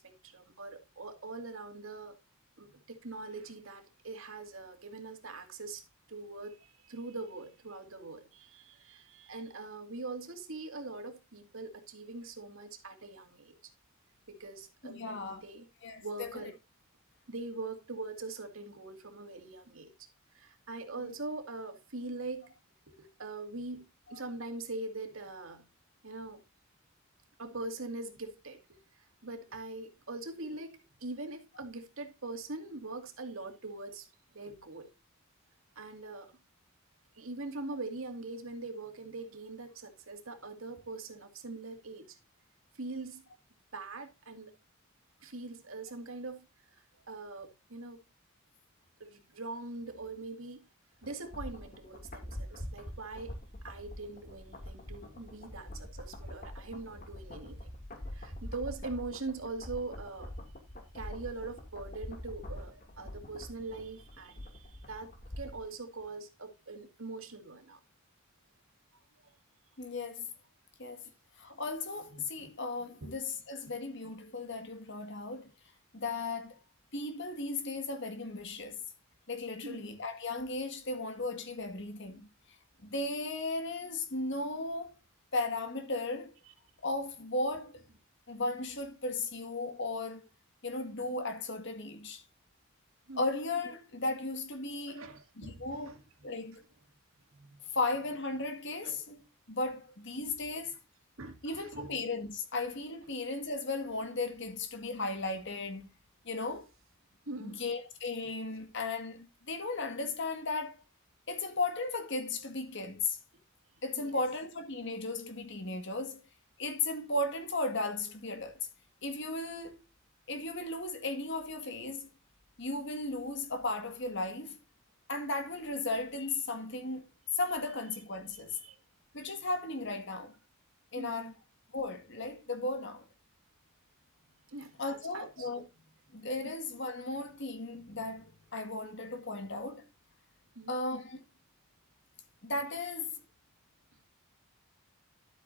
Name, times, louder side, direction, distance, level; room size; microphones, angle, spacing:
voice 1, 0.0-2.2 2.6-13.6 14.3-15.7 16.0-16.5 17.3-19.9 20.3-22.5 22.9-25.6 26.0-26.4 27.4-34.9 35.8-36.3 37.1-42.2 42.7-43.2 43.7-44.5 45.2-46.5 46.7-48.0 49.0-50.7 51.0-53.4 53.6-57.7 58.1-60.3 60.9-67.8 69.2-69.3 72.1-72.5 73.0-73.1 79.6-79.8 86.5-86.6 93.1-93.3 94.9-96.0 97.4-97.6 98.8-99.0 101.2-101.9 107.3-107.6 114.0-114.2 128.3-128.8 131.0-131.3 134.5-135.5 136.4-136.5 140.6-140.7, right 3 dB, 70° right, 2.3 m, -43 dB
voice 2, 14.8-15.4 15.8-16.4 24.1-24.2 69.8-70.3 70.8-71.1 71.4-75.5 75.9-76.6 76.9-78.8 79.3-82.3 82.8-84.9 85.3-86.3 86.8-87.8 88.3-90.2 90.6-92.2 93.2-95.0 95.4-96.0 96.2-96.6 97.7-99.2 99.5-100.7 101.4-105.8 106.2-106.7 107.4-110.8 111.3-113.2 113.8-116.2 116.6-118.6 119.0-119.8 120.3-122.1 122.6-124.6 125.1-127.1 127.3-128.6 129.1-130.3 130.9-131.3 131.7-133.0 134.8-135.6 136.1-139.8 140.7-141.2 142.4-143.2, left 2 dB, 55° left, 2.0 m, -36 dB
sound 1, 51.0-65.7 66.0-66.1, left 1 dB, 40° left, 2.6 m, -45 dB
12.5 x 8.4 x 2.7 m
head